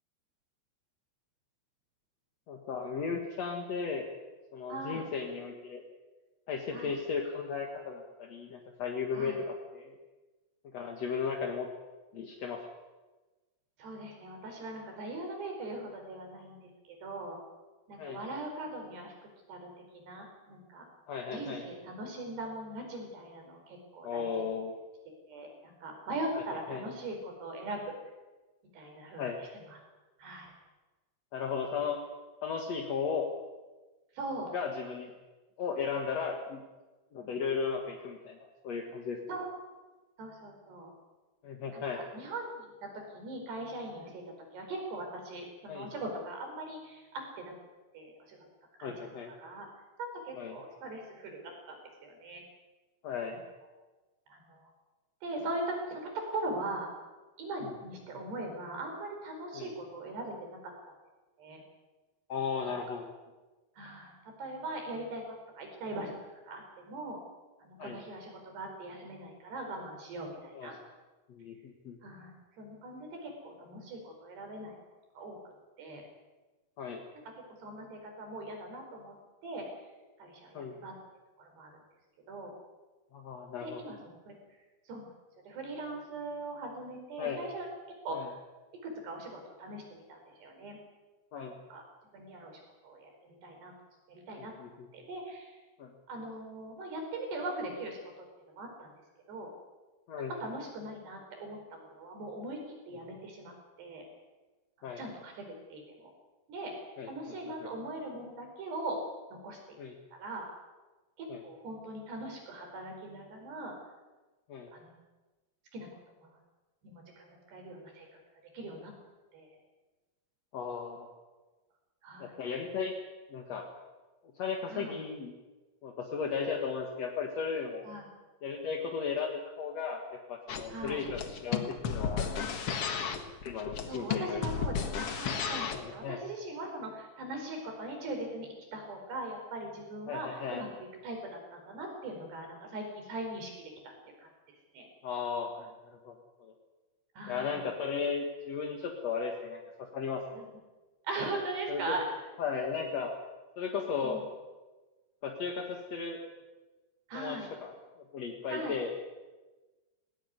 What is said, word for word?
なんか、みゆきさんで、その人はい。生において大切にはい。してる考え方だったり、なんか座右の銘とかはい。って、なんか自分の中で持ったりしてますか？そうですね。私はなんか座右の銘というほどではないんですけど、なんかはい。笑う角には福来たる的な、なんかはいはいはい。人生楽しんだもん勝ちみたいなのを結構大事におー。してて、なんか迷っはいたらはいはい。楽しいことを選ぶみたいな風はい。にしてます。はい。なるほど。たの、楽しい方を、そが自分を選んだら、いなんかいろいろうまくいくみたいな、そういう感じですう。か？そう。そうそうそう。なんはいはいはい。か、日本にいた時に会社員をしていた時は結構私、そはい。のお仕事があんまり合ってなくって、お仕事とか会社とはいはいはい。かが、ちょっと結はい。構ストレスフルだったんですよね。はい。あの、で、そういうと、そのところは、今にして思えば、あんまり楽しはい。いことを選べてなかったんですよね。おー、なるほど。あー例えば、やりたいこととか行きたい場所とかがあっても、あの、こはい。の日は仕事があって休めないから我慢しようみたいはい。な。うんうんうん。はい。そんな感じで結構楽しいことを選べないことが多くって、はい。なんか結構そんな生活はもう嫌だなと思って、会社を辞はい。めたっていうところもあるんですけど、ああ、なるで、ほど。今そのフリ、そうなんですよ。で、フリーランスを始めて、はい。最初結構はい。いくつかお仕事を試してみたんですよね。はい。なんか自分に合う仕事をやってみたいなと、やりたいなと思って。で、はい。あのーまあ、やってみてうまくできる仕事っていうのもあったんですけど、なはい。んか楽しくないなって思ったものはもう思い切ってやめてしまって、あの、はい。ちゃんと稼げていても。で、はい。楽しいなと思えるものだけを残していっはい。たら、結はい。構本当に楽しく働きながら、はい。あの、好きなことものにも時間が使えるような生活ができるようになったので、ああ、やっぱはい。やりたい、なんか、お金稼はい。ぎもやっぱすごい大事だと思うんですけど、やっぱりそれよりも、はい。やりたいことで選んでた方が、やっぱその、それ以上はい。の幸せっていうのはあると思うんですよ。今のそう、人生において。私はそうです。そうなんですよ。はいはい。私自身はその楽しいことに忠実に生きた方が、やっぱり自分はいははいはい。うまくいくタイプだったんだなっていうのが、なんか最近再認識できたっていう感じですね。ああ、はい。なるほど。なるほど。いや、なんかはい。それ、自分にちょっとあれですね、なんか刺さりますね。あ、本当ですそれこ、か？はい。なんか、それこそ、うん。まあ、就活してる友はい。達とか、やっぱりいっぱいいはい。て、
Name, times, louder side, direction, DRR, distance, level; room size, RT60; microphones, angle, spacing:
voice 1, 2.5-4.1 4.5-5.8 6.5-10.0 10.7-11.7 12.1-12.7 18.0-18.2 21.1-21.6 24.0-24.7 26.3-26.8 29.2-29.4 31.3-32.0 32.4-33.3 34.5-35.1 35.6-36.6 37.1-39.2 41.4-42.0 45.7-45.9 48.8-49.3 50.3-50.6 53.0-53.4 57.6-57.7 59.5-59.7 62.3-63.1 67.8-68.0 70.5-70.7 71.3-72.0 76.8-77.0 80.5-80.8 83.1-83.8 87.2-87.4 88.1-88.3 91.3-91.6 94.4-94.9 95.8-95.9 100.1-100.3 104.8-105.0 107.0-107.7 109.8-110.0 111.3-111.4 114.5-114.7 120.5-121.1 122.2-122.9 123.3-123.7 124.4-125.3 125.8-127.8 128.4-130.0 130.3-132.3 132.7-132.8 133.4-134.4 135.7-136.2 140.1-140.6 145.0-145.7 146.0-146.1 146.4-146.5 147.3-149.6 149.9-150.4 151.7-152.0 152.4-153.1 153.6-154.2 155.2-156.2 157.1-158.9, left 6 dB, 55° left, 2 dB, 1.9 m, -35 dB
voice 2, 4.7-5.0 6.7-6.9 9.1-9.4 13.8-17.4 17.9-19.1 19.5-20.8 21.3-24.3 25.3-27.9 28.7-29.3 29.7-29.8 30.2-30.5 34.1-34.5 37.2-37.4 39.3-39.5 40.2-40.9 41.7-44.2 44.5-47.5 47.9-48.5 48.8-49.0 49.4-49.7 50.0-52.4 54.3-54.7 55.2-56.9 57.4-60.9 61.4-61.6 63.8-65.2 65.5-66.2 66.4-67.2 67.6-70.8 72.0-74.7 75.1-75.4 75.8-76.0 77.6-79.1 79.4-79.6 80.2-81.0 81.4-81.8 82.3-82.5 83.6-84.3 84.9-85.1 85.4-87.7 88.0-88.4 88.8-90.8 91.7-91.8 92.1-93.7 94.1-94.5 94.9-95.5 96.1-98.0 98.5-98.9 99.3-99.5 100.4-102.6 102.9-104.1 104.8-106.1 106.5-106.7 107.1-109.0 109.3-109.8 110.1-110.5 111.2-113.8 114.7-115.0 115.7-115.9 116.2-116.3 116.8-118.1 118.5-118.9 119.3-119.5 122.0-122.3 124.7-125.0 127.8-128.1 130.7-131.0 133.9-140.7 141.0-143.9 144.2-144.9 147.1-147.6 150.3-150.4 151.0-152.1 154.0-154.2 157.1-157.5 158.5-158.8, right 2 dB, 60° right, 3 dB, 6.8 m, -40 dB
sound 1, 130.5-135.9, left 7 dB, 90° left, 1.3 m, -34 dB
19.0 x 18.0 x 9.7 m, 1.2 s
omnidirectional pair, 5.3 m